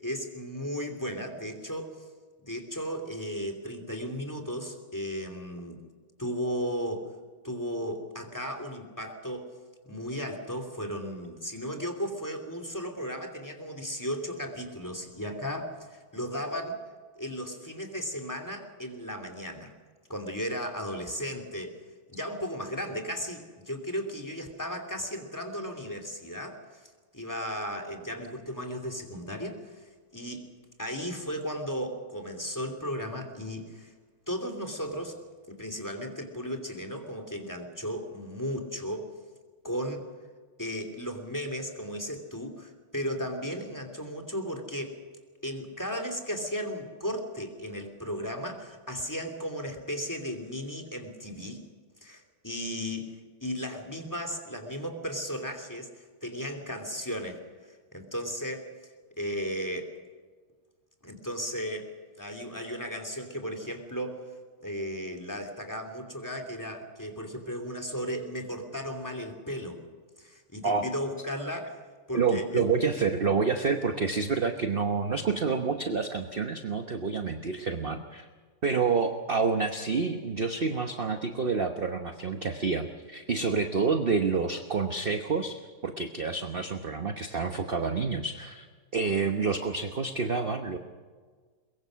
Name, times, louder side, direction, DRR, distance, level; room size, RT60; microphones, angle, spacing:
voice 1, 0.0-2.0 2.4-5.8 6.2-7.1 7.4-9.5 9.8-16.8 17.1-19.7 20.1-21.8 22.1-29.8 30.1-30.5 30.8-33.9 34.3-35.2 35.5-39.1 39.6-40.1 40.6-45.0 45.4-51.6 52.0-53.1 53.4-57.4 57.7-58.7 59.2-59.9 61.0-61.9 62.2-64.2 64.6-69.8 70.2-71.8 72.1-72.7 72.9-73.0, equal, 10° left, 6 dB, 2.7 m, -35 dB
voice 2, 72.1-78.3 78.6-88.7 88.9-90.8, right 4 dB, 40° right, 6 dB, 0.8 m, -28 dB
22.5 x 22.5 x 6.4 m, 1.5 s
omnidirectional pair, 2.4 m